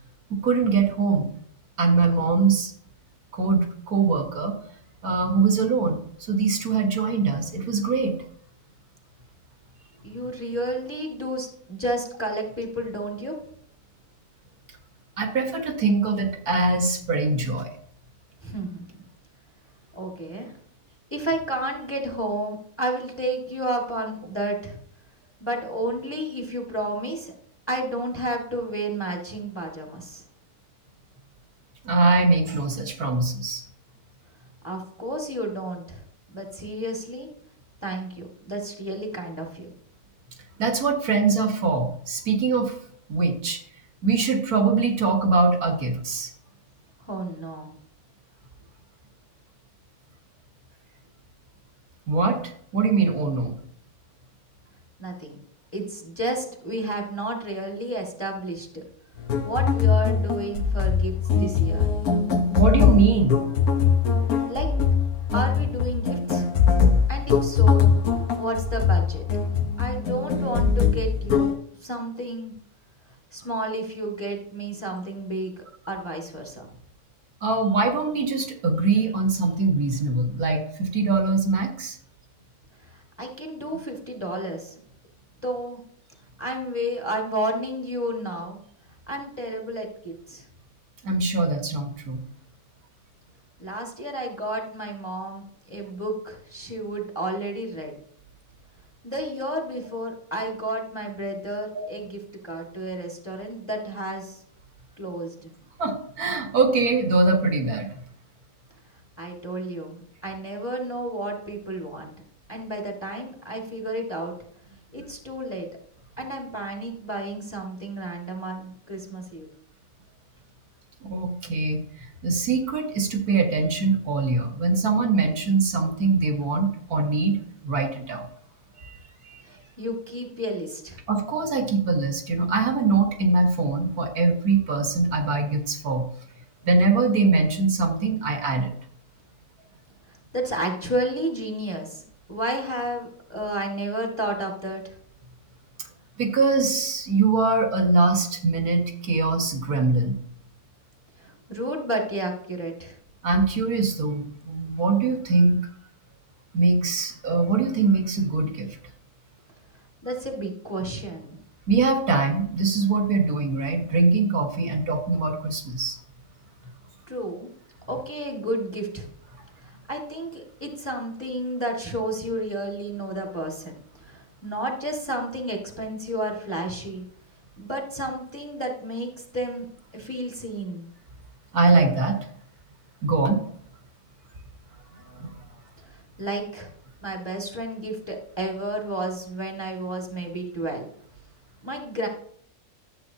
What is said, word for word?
who couldn't get home, and my mom's co co-worker uh, who was alone. So these two had joined us. It was great. You really do s- just collect people, don't you? I prefer to think of it as spreading joy. Okay. If I can't get home, I will take you up on that, but only if you promise I don't have to wear matching pajamas. I make no such promises. Of course you don't, but seriously, thank you. That's really kind of you. That's what friends are for. Speaking of which, we should probably talk about our gifts. Oh no. What? What do you mean, oh no? Nothing. It's just we have not really established what we are doing for gifts this year. What do you mean? Like, are we doing gifts? And if so, what's the budget? I don't want to get you something small if you get me something big or vice versa. Uh, why don't we just agree on something reasonable, like fifty dollars max? I can do fifty dollars though I'm way I'm warning you now. I'm terrible at gifts. I'm sure that's not true. Last year I got my mom a book she would already read. The year before I got my brother a gift card to a restaurant that has closed. Okay, those are pretty bad. I told you, I never know what people want, and by the time I figure it out, it's too late, and I'm panic buying something random on Christmas Eve. Okay. The secret is to pay attention all year. When someone mentions something they want or need, write it down. You keep a list. Of course, I keep a list. You know, I have a note in my phone for every person I buy gifts for. Whenever they mention something, I add it. That's actually genius. Why have uh, I never thought of that? Because you are a last minute chaos gremlin. Rude but accurate. I'm curious though, what do you think makes uh, what do you think makes a good gift? That's a big question. We have time. This is what we're doing, right? Drinking coffee and talking about Christmas. True. Okay, good gift. I think it's something that shows you really know the person. Not just something expensive or flashy, but something that makes them feel seen. I like that. Go on. Like my best friend gift ever was when I was maybe twelve. My gra-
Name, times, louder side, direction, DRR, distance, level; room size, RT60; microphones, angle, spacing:
voice 1, 0.4-1.3 1.8-2.7 3.3-4.6 5.0-8.2 15.2-17.7 31.8-33.6 40.6-42.7 43.1-43.6 44.0-46.3 52.1-53.5 62.5-63.4 77.4-82.0 91.0-92.2 101.7-101.9 105.8-108.0 121.0-121.8 122.2-127.4 127.6-128.3 128.8-129.0 129.3-129.4 131.1-136.0 136.6-138.7 146.2-150.2 153.2-155.6 156.5-158.7 161.7-166.0 181.5-182.2 183.0-183.5 185.1-185.3, right 4 dB, 80° right, 4 dB, 1.9 m, -22 dB
voice 2, 10.0-13.3 18.4-18.8 19.9-20.5 21.1-24.8 25.4-27.3 27.7-30.2 34.6-36.0 36.3-37.3 37.8-39.7 47.1-47.7 55.0-55.4 55.7-58.8 59.4-61.9 64.4-64.7 65.3-66.5 67.1-69.2 69.8-71.5 71.8-72.5 73.3-76.7 82.9-84.7 85.4-85.8 86.4-88.6 89.1-90.4 93.6-98.0 99.0-102.2 102.4-104.4 105.0-105.5 109.2-112.1 112.5-114.3 114.9-115.7 116.2-119.5 129.2-131.0 140.3-142.0 142.3-144.8 151.2-152.9 160.0-161.4 167.1-167.5 167.9-169.0 169.6-173.7 174.0-177.0 177.6-180.9 185.9-186.7 187.0-190.9 191.6-192.1, right 1 dB, 10° left, 0 dB, 1.7 m, -31 dB
sound 1, 59.2-71.5, left 6 dB, 80° left, 1.5 m, -21 dB
13.0 x 8.0 x 2.8 m, 0.64 s
omnidirectional pair, 1.5 m